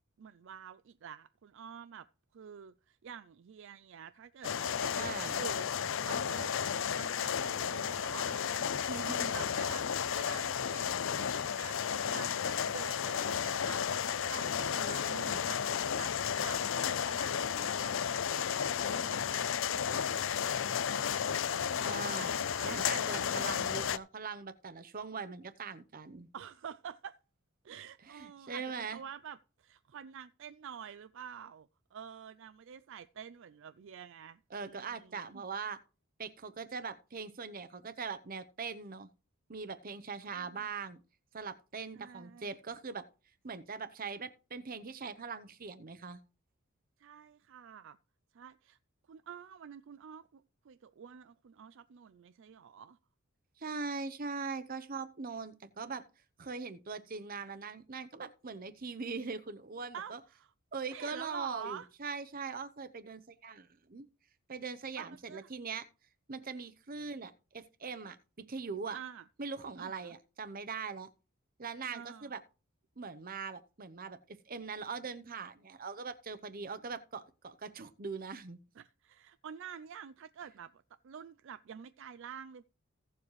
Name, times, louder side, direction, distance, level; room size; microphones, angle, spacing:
voice 1, 0.2-2.1 2.3-8.6 9.1-15.6 16.0-16.1 16.4-22.7 23.2-23.5 26.3-27.2 27.6-34.4 34.7-35.4 40.2-40.7 41.9-42.6 47.0-48.0 48.3-48.8 49.1-53.0 59.9-60.5 60.9-61.9 65.0-65.5 68.9-69.2 69.8-70.2 71.9-72.3 78.8-82.7, right 7 dB, 60° right, 0.4 m, -49 dB
sound 1, 4.4-24.0, left 8 dB, 65° left, 0.5 m, -33 dB
voice 2, 5.0-5.4 8.8-9.3 14.8-15.4 21.8-26.3 28.1-29.0 34.5-35.8 36.2-39.1 39.5-41.0 41.3-43.1 43.4-46.2 53.6-56.0 56.4-60.2 60.7-64.1 64.5-65.9 66.3-69.0 69.4-71.1 71.6-72.4 73.0-78.6, right 5 dB, 45° right, 0.8 m, -41 dB
16.0 x 7.2 x 3.2 m
head